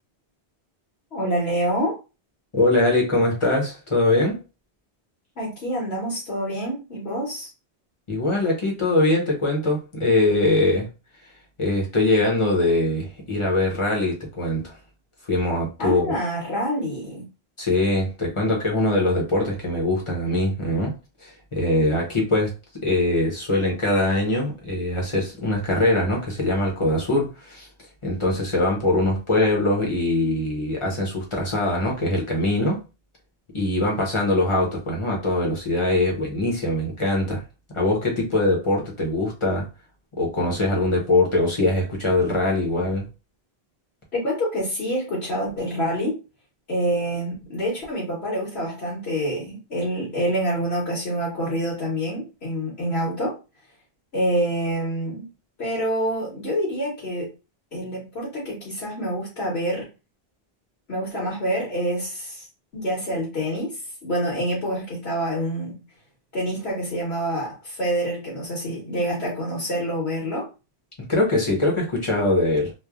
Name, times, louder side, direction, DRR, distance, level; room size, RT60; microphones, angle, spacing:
voice 1, 1.1-2.0 5.4-7.5 15.8-17.2 44.1-46.2 46.7-53.4 54.1-55.3 55.6-57.3 57.7-59.9 60.9-62.5 62.7-65.8 66.3-70.5, equal, 75° left, -4 dB, 1.2 m, -27 dB
voice 2, 2.5-4.4 8.1-10.9 11.6-14.8 15.3-16.1 17.6-20.9 21.2-22.5 22.8-27.7 28.0-32.8 33.5-37.4 37.7-39.6 40.2-43.1 71.1-72.7, left 2 dB, 30° left, -1 dB, 0.8 m, -22 dB
3.0 x 2.1 x 2.3 m, 0.30 s
omnidirectional pair, 1.1 m